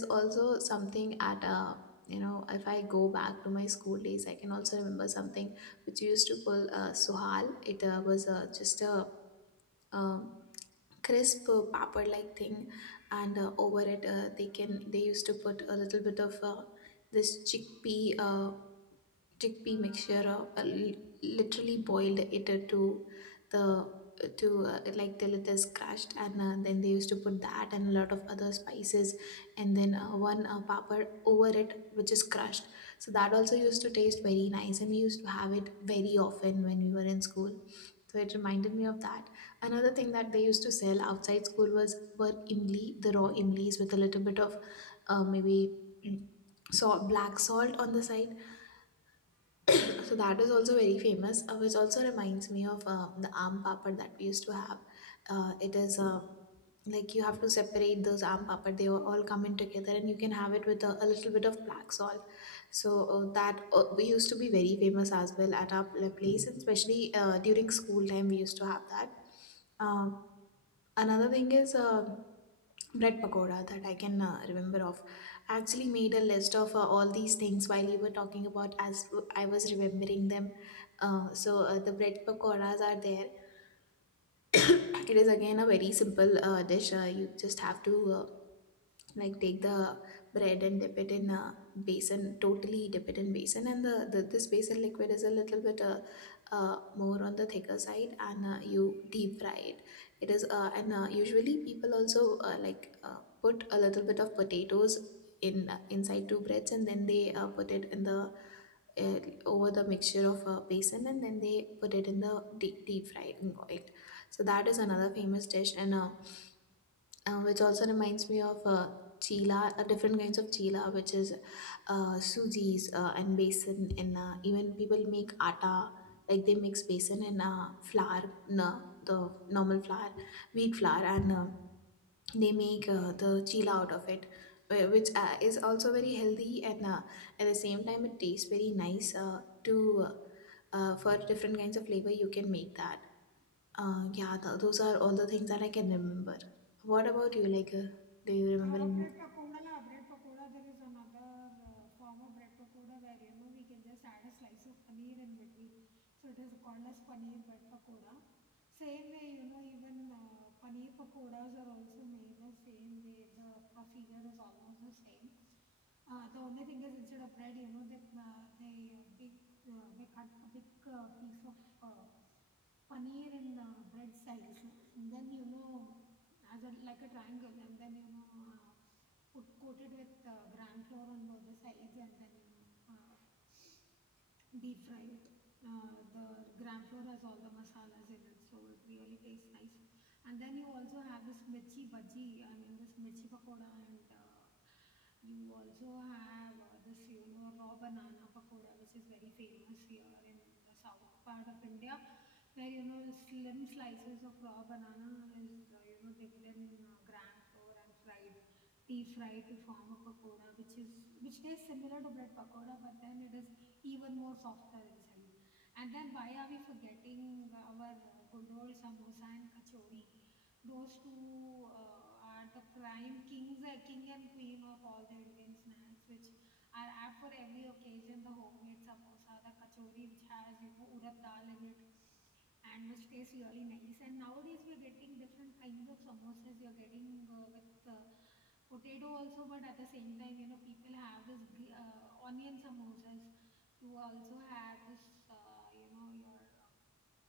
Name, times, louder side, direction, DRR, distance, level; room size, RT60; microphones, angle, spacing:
voice 1, 0.0-1.8 2.1-9.1 9.9-10.3 11.0-16.6 17.1-18.6 19.4-23.9 24.2-45.7 46.0-46.3 46.7-48.7 49.7-56.3 56.9-69.1 69.4-70.2 71.0-72.2 72.9-83.3 84.5-88.3 89.1-102.8 103.0-105.0 105.4-108.6 109.0-116.5 117.3-125.9 126.3-131.5 132.3-140.2 140.7-143.0 143.7-146.4 146.8-147.9 148.2-149.0, left 3 dB, 70° left, 13 dB, 0.9 m, -32 dB
voice 2, 148.3-155.9 156.2-158.2 158.7-165.5 166.1-172.1 172.9-176.0 176.3-178.7 179.3-183.8 184.5-185.3 185.6-246.7, right 1 dB, 80° right, 1 dB, 3.5 m, -53 dB
25.0 x 24.0 x 5.3 m, 1.2 s
head